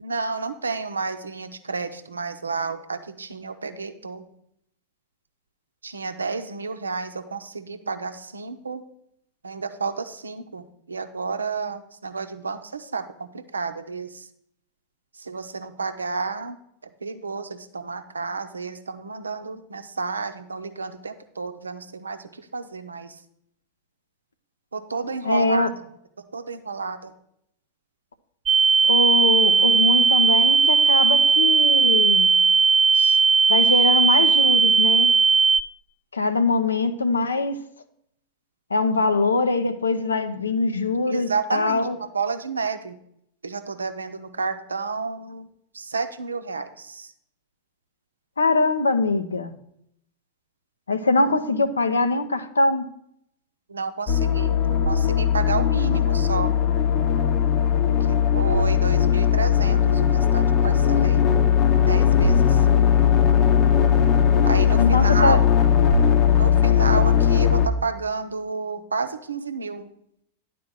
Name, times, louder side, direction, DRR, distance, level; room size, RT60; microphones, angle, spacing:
voice 1, 0.0-4.3 5.8-8.8 9.4-14.3 15.2-16.6 17.0-23.2 24.7-25.7 26.3-27.1 32.9-33.2 41.1-43.0 43.4-45.5 45.7-47.1 53.7-54.5 54.9-56.5 58.0-61.3 61.9-62.6 64.4-65.4 66.4-69.9, right 4 dB, 75° right, 8 dB, 0.7 m, -31 dB
voice 2, 25.2-25.7 28.8-32.3 33.5-35.1 36.1-37.6 38.7-42.0 48.4-49.5 50.9-52.8 64.8-65.4, left 3 dB, 75° left, 9 dB, 0.7 m, -22 dB
sound 1, 28.5-35.6, right 5 dB, 25° right, 0.3 m, -17 dB
sound 2, 54.1-67.7, left 8 dB, 35° left, 0.8 m, -19 dB
11.0 x 4.3 x 6.4 m, 0.73 s
figure-of-eight pair, 90°, 0 cm